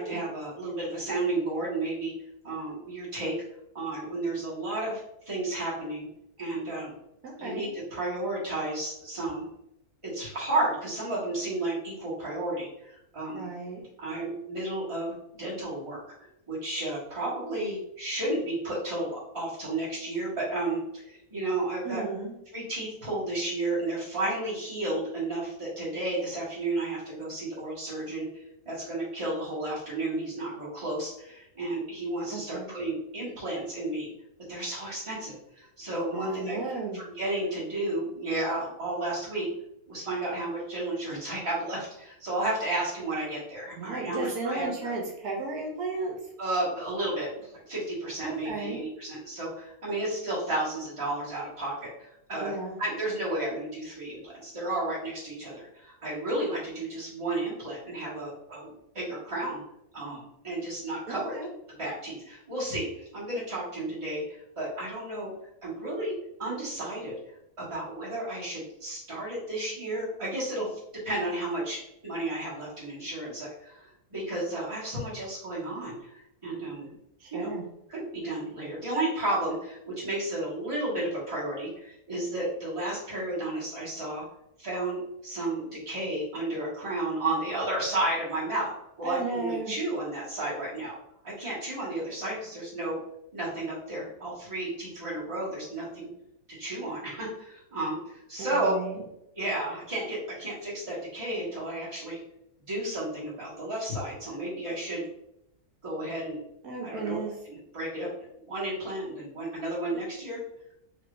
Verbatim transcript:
to have a little bit of a sounding board and maybe um, your take on when there's a lot of things happening and um, you Okay. need to prioritize some. It's hard because some of them seem like equal priority. Um, Right. I'm middle of dental work, which uh, probably shouldn't be put till off till next year. But um, you know, I've got Mhm. three teeth pulled this year, and they're finally healed enough that today, this afternoon, I have to go see the oral surgeon. That's going to kill the whole afternoon. He's not real close, and he wants to start Okay. putting implants in me, but they're so expensive. So one I thing I kept know. forgetting to do, yeah, all last week was find out how much dental insurance I have left. So I'll have to ask him when I get there. All right, Right. how much Does do I dental have left? insurance cover implants? Uh, a little bit, like fifty percent, maybe Okay. eighty percent. So, I mean, it's still thousands of dollars out of pocket. Uh, Yeah. I, there's no way I'm going to do three implants. They're all right next to each other. I'd really like to do just one implant and have a, a bigger crown, um, and just not cover Okay. the back teeth. We'll see. I'm going to talk to him today, but I don't know. I'm really undecided about whether I should start it this year. I guess it'll f- depend on how much money I have left in insurance. I, because uh, I have so much else going on, and um, you know, Sure. could be done later. The only problem, which makes it a little bit of a priority, is that the last periodontist I saw found some decay under a crown on the other side of my mouth. Well, I Oh, can only no. chew on that side right now. I can't chew on the other side because there's no nothing up there. All three teeth are in a row. There's nothing to chew on. um, so Right. yeah, I can't get I can't fix that decay until I actually do something about the left side. So maybe I should go ahead and Oh, I don't know goodness. and break it up one implant and then one another one next year.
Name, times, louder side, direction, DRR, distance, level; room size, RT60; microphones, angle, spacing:
voice 1, 0.0-2.1 2.4-3.3 3.7-5.0 5.2-6.1 6.4-6.9 7.4-9.5 10.0-13.5 14.0-22.0 22.5-28.3 28.6-34.1 34.5-36.6 36.9-39.5 39.9-44.9 46.4-52.5 52.8-59.6 59.9-61.3 61.7-65.3 65.6-67.2 67.6-70.8 71.0-76.9 77.3-77.6 77.9-84.2 84.6-88.7 89.0-91.0 91.2-93.0 93.3-96.1 96.6-98.7 99.3-102.2 102.7-105.0 105.8-106.4 106.8-107.2 107.5-108.1 108.5-110.4, right 2 dB, 20° right, -8 dB, 1.4 m, -32 dB
voice 2, 7.2-7.7 13.3-13.8 21.8-22.4 32.3-32.7 36.1-37.0 43.8-46.1 48.2-48.8 52.4-52.8 61.1-61.5 77.2-77.7 89.0-89.7 98.4-99.0 106.6-107.3, right 3 dB, 75° right, -1 dB, 1.2 m, -34 dB
3.5 x 3.2 x 2.5 m, 0.80 s
omnidirectional pair, 1.6 m